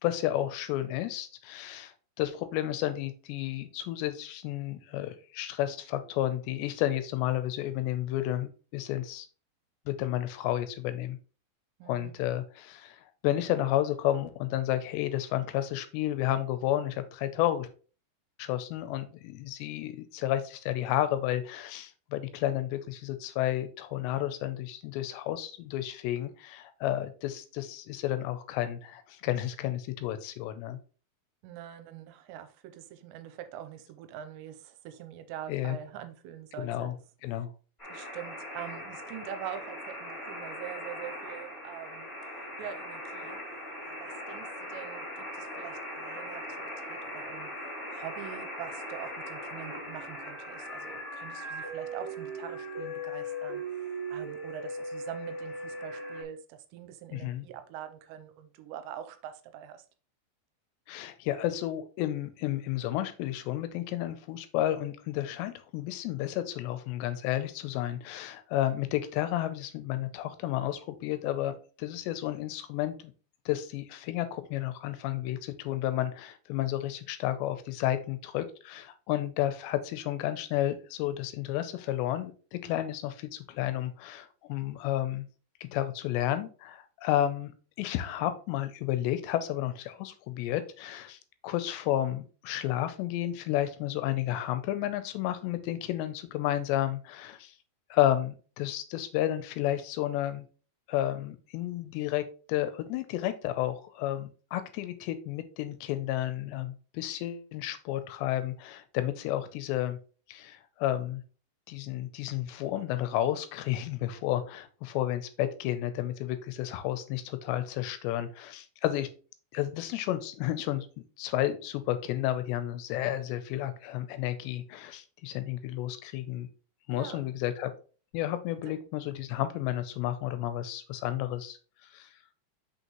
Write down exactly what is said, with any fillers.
was ja auch schön ist. Das Problem ist dann die die zusätzlichen, äh, Stressfaktoren, die ich dann jetzt normalerweise übernehmen würde, ist jetzt wird dann meine Frau jetzt übernehmen. Mhm. Und, äh, wenn ich dann nach Hause komme und dann sage: „Hey, das war 'n klasse Spiel, wir haben gewonnen, ich habe drei Tore geschossen“, und sie zerreißt sich da die Haare, weil weil die Kleinen dann wirklich wie so zwei Tornados dann durch durchs Haus durchfegen. Äh, das das ist ja dann auch kein keine keine Situation, ne? Nein, dann, ja, fühlt es sich im Endeffekt auch nicht so gut an, wie es sich im Ja, Idealfall anfühlen sollte. genau, Das genau. das stimmt. Ähm, es klingt aber auch, als hätten die Kinder sehr, sehr, sehr viel, ähm, ja, Energie. Was denkst du denn, gibt es vielleicht eine Aktivität oder ein Hobby, was du auch mit den Kindern gut machen könntest? Also, könntest du sie vielleicht auch zum Gitarrespielen begeistern, ähm, oder dass du zusammen mit denen Fußball spielst, dass die 'n bisschen Mhm. Energie abladen können und du aber auch Spaß dabei hast? Ja, also im im im Sommer spiele ich schon mit den Kindern Fußball und und das scheint auch 'n bisschen besser zu laufen, um ganz ehrlich zu sein. Äh, mit der Gitarre habe ich das mit meiner Tochter mal ausprobiert, aber das ist ja so 'n Instrument, dass die Fingerkuppen ja noch anfangen weh zu tun, wenn man wenn man so richtig stark auf die Saiten drückt. Und da f hat sie schon ganz schnell so das Interesse verloren. Die Kleine ist noch viel zu klein, um um, ähm, Gitarre zu lernen. Ähm, ich habe mal überlegt, habe es aber noch nicht ausprobiert, kurz vorm Schlafengehen vielleicht mal so einige Hampelmänner zu machen mit den Kindern so gemeinsam. Ähm, das das wäre dann vielleicht so 'ne, ähm, indirekte und ne, direkte auch, ähm, Aktivität mit den Kindern, ähm, bisschen Sport treiben, damit sie auch diese ähm, diesen diesen Wurm dann rauskriegen, bevor bevor wir ins Bett gehen, ne, damit sie wirklich das Haus nicht total zerstören. Also, ich also, das sind schon z schon zwei super Kinder, aber die haben sehr, sehr viel Ak ähm, Energie, die ich dann irgendwie loskriegen muss. Und Ja. wie gesagt, habe ja, habe mir D überlegt, mal so diese Hampelmänner zu machen oder mal was was anderes.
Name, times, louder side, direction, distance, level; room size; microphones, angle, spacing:
voice 1, 0.0-9.3 9.9-11.2 11.9-13.0 13.2-17.7 18.4-30.8 35.5-35.8 36.6-36.9 37.2-37.5 57.1-57.5 60.9-71.5 71.8-73.1 73.5-85.2 85.7-87.5 87.8-97.5 97.9-100.5 100.9-102.2 102.5-110.0 110.3-111.2 111.7-119.1 119.5-120.9 121.2-126.5 126.9-127.7 128.1-132.1, left 13 dB, 80° left, 2.7 m, -31 dB
voice 2, 11.8-12.1 31.4-36.9 37.9-42.1 42.6-43.4 43.8-47.5 47.9-59.9 126.9-127.3 128.6-128.7, right 10 dB, 85° right, 2.9 m, -44 dB
sound 1, 37.8-56.2, equal, 10° left, 2.2 m, -39 dB
6.2 x 5.4 x 3.0 m
omnidirectional pair, 5.1 m